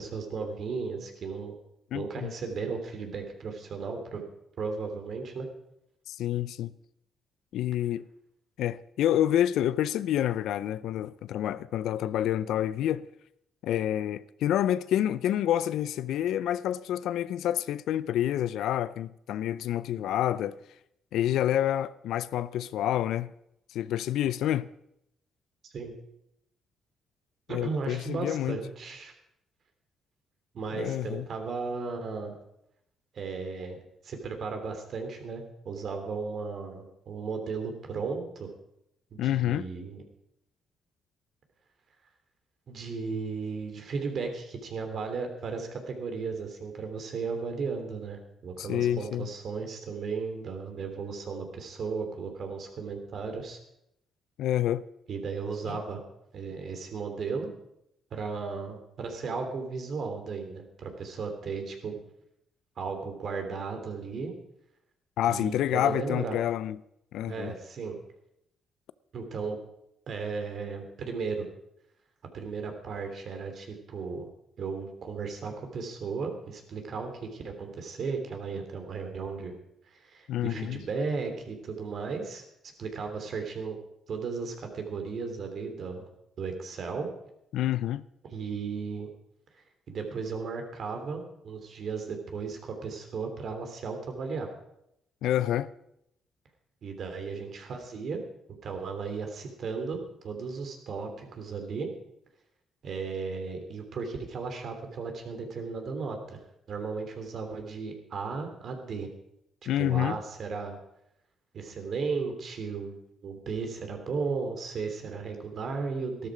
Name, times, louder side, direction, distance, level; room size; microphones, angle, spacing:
voice 1, 0.0-1.6 1.9-4.2 4.6-5.5 25.6-25.9 27.5-29.1 30.5-32.4 33.1-38.5 39.1-40.0 42.7-53.6 55.1-56.0 56.3-57.5 58.1-62.0 62.8-64.3 65.3-66.4 67.3-68.0 69.1-69.6 70.1-71.5 72.3-74.3 74.6-79.5 79.9-82.4 82.8-83.8 84.1-86.0 86.4-87.1 88.2-89.1 89.6-94.5 96.8-98.2 98.6-101.9 102.8-106.4 106.7-109.1 109.8-110.8 111.5-112.9 113.2-116.3, right 4 dB, 60° right, 2.9 m, -35 dB
voice 2, 1.9-2.3 6.1-6.7 7.5-8.1 8.6-13.0 13.6-20.6 21.1-23.3 23.7-24.7 27.5-28.6 30.8-31.3 39.2-39.7 48.6-49.3 54.4-54.8 55.6-55.8 65.2-66.8 67.1-67.5 80.3-80.8 87.5-88.0 95.2-95.7 109.7-110.2, left 11 dB, 80° left, 0.4 m, -28 dB
14.0 x 12.5 x 5.1 m
cardioid pair, 90°, 0 cm